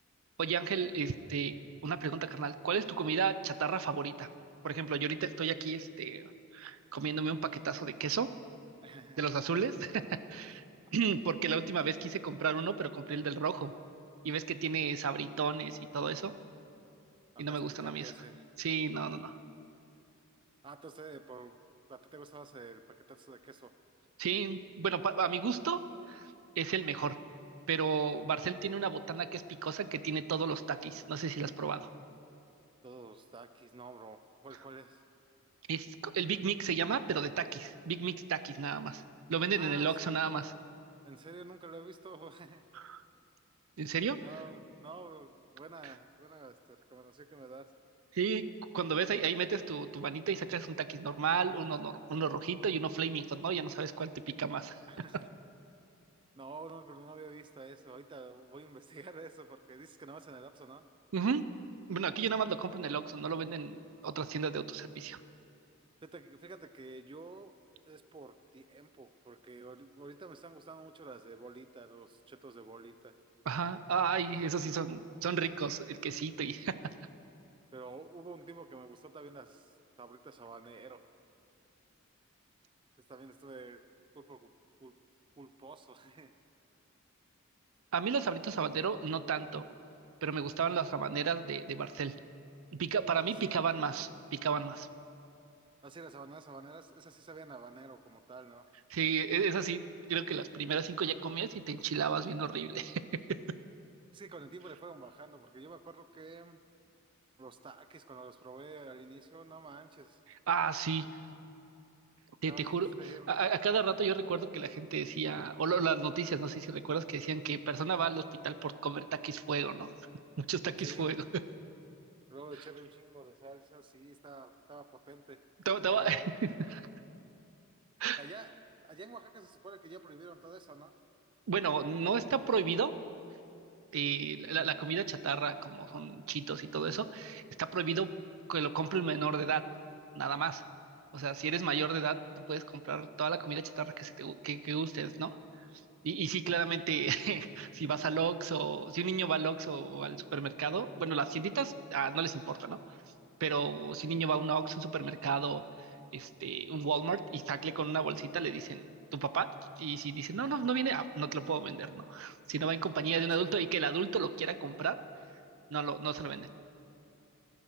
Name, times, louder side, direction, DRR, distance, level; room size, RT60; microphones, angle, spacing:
voice 1, 0.4-1.5 1.8-4.3 4.6-8.3 9.2-10.6 10.9-13.7 14.2-16.3 17.4-18.1 18.6-19.3 24.2-25.8 26.1-26.2 26.6-27.2 27.7-31.9 35.7-39.0 39.3-40.5 42.9-43.0 43.8-44.2 48.1-48.5 48.7-54.8 61.1-61.4 61.9-65.2 73.5-76.8 87.9-89.6 90.2-92.1 92.8-94.9 98.9-99.8 100.1-103.4 110.5-111.1 112.4-112.9 113.3-119.9 120.4-121.2 125.7-126.2 126.7-126.8 128.0-128.2 131.5-132.9 133.9-138.1 138.5-139.6 140.1-140.6 141.1-145.4 146.0-153.0 153.4-155.6 156.1-158.9 159.1-159.5 159.8-165.0 165.7-166.5, right 6 dB, 85° right, 14 dB, 0.5 m, -33 dB
voice 2, 8.8-9.3 17.3-18.4 20.6-21.6 21.9-22.8 23.1-23.7 32.8-35.1 39.5-40.1 41.0-42.6 44.2-47.7 54.9-55.3 56.4-60.8 66.0-67.5 67.9-73.2 77.7-81.1 83.1-83.8 84.1-84.5 84.8-84.9 85.4-86.3 93.3-93.6 95.8-98.7 104.1-106.6 107.4-110.2 112.4-113.3 120.8-121.1 122.3-125.4 125.9-126.3 128.2-130.9 148.1-148.3 163.1-163.7, right 3 dB, 25° right, 11 dB, 0.4 m, -50 dB
13.5 x 10.0 x 6.4 m, 2.8 s
head